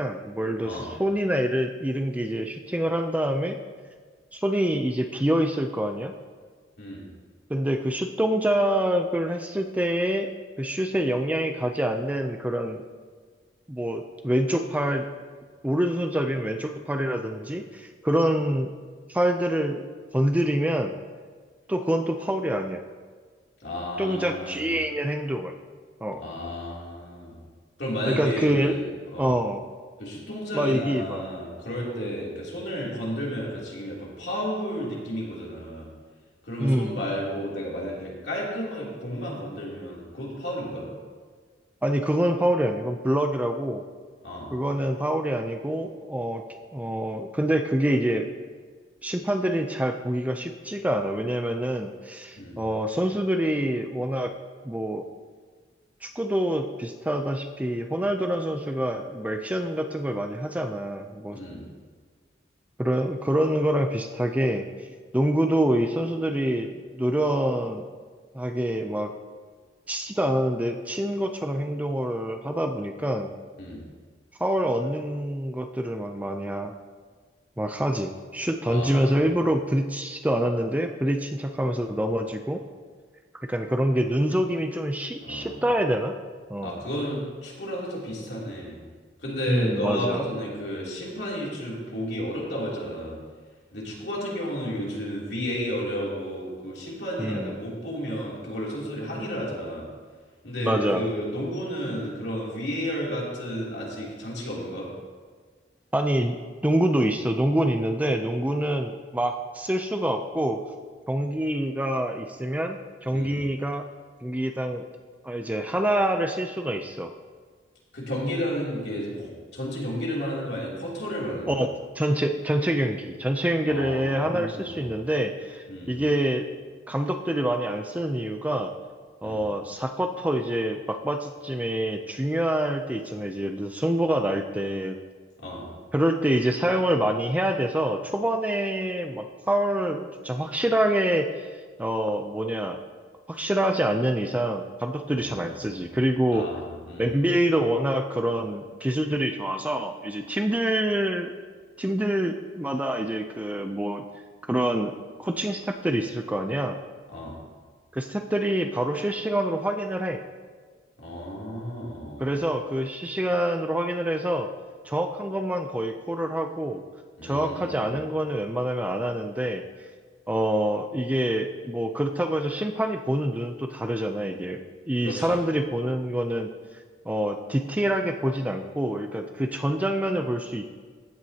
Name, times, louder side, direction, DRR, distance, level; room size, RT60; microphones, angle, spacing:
voice 1, 0.0-3.6 4.3-6.1 7.5-10.3 10.6-12.8 13.7-15.1 15.6-18.7 19.1-19.9 20.1-20.9 21.7-22.8 24.0-25.5 26.0-26.2 28.1-28.7 29.2-29.6 30.5-31.2 31.9-32.1 36.6-37.0 41.8-43.8 44.5-46.4 46.7-48.3 49.0-54.3 54.6-55.1 56.0-61.4 62.8-64.9 65.1-67.9 68.3-69.1 69.9-73.3 74.4-76.7 77.6-82.6 83.4-86.1 86.5-86.8 89.5-90.2 97.2-97.5 100.6-101.0 105.9-106.4 106.6-110.6 111.1-113.9 114.2-114.9 115.2-117.1 121.5-121.7 122.0-126.5 126.9-128.7 129.2-135.0 135.9-141.5 141.8-142.8 143.3-146.5 147.0-151.3 151.8-154.0 154.5-154.9 155.2-156.8 157.9-160.2 162.2-164.5 164.8-166.8 167.2-169.6 170.3-174.6 174.9-176.5 177.1-180.7, right 1 dB, 10° right, 5 dB, 0.5 m, -26 dB
voice 2, 23.6-24.7 26.2-27.3 27.8-28.8 29.1-29.3 30.0-35.9 36.4-40.9 44.2-44.5 52.4-52.6 61.3-61.6 73.6-73.8 78.7-79.3 85.2-85.6 86.6-88.8 89.2-93.2 93.7-99.9 100.4-104.9 113.1-113.4 117.9-121.6 123.7-124.9 125.7-126.0 129.2-129.4 135.4-135.7 145.2-145.8 146.3-147.1 157.1-157.4 161.0-162.3 167.2-168.0 175.0-175.4, equal, 75° left, -5 dB, 3.1 m, -32 dB
15.5 x 9.2 x 2.9 m, 1.5 s
head